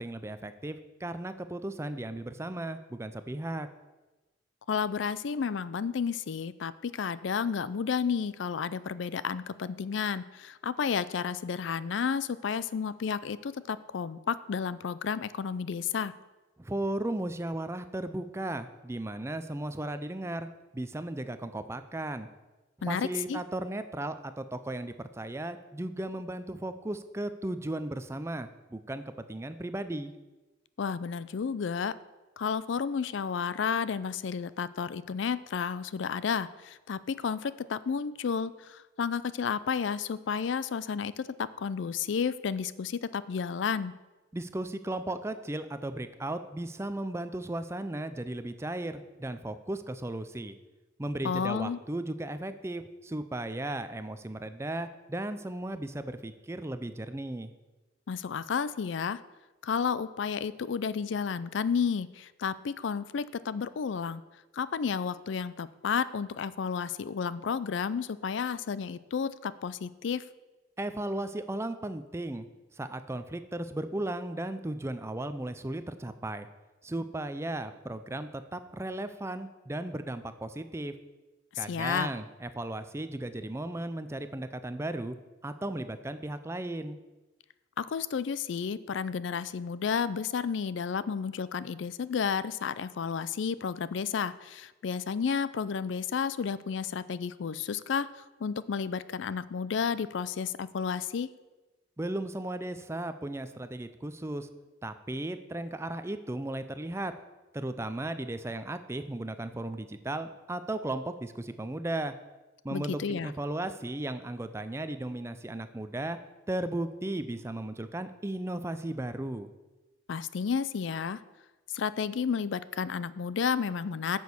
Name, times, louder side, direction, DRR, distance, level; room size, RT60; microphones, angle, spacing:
voice 1, 0.0-3.7 16.6-22.3 22.9-30.1 44.3-50.5 51.0-57.5 70.8-72.5 72.7-76.5 76.8-80.9 81.6-85.2 85.4-87.0 102.0-104.5 104.8-107.1 107.5-112.1 112.6-116.2 116.5-119.5, right 1 dB, 15° right, 11 dB, 0.4 m, -36 dB
voice 2, 4.7-16.1 22.8-23.4 30.8-32.0 32.4-43.9 51.2-51.8 58.1-59.2 59.6-64.2 64.5-70.2 81.5-82.1 87.8-101.3 112.7-113.3 120.1-121.2 121.7-124.2, left 6 dB, 70° left, 16 dB, 0.4 m, -32 dB
9.4 x 6.3 x 7.0 m, 1.1 s
head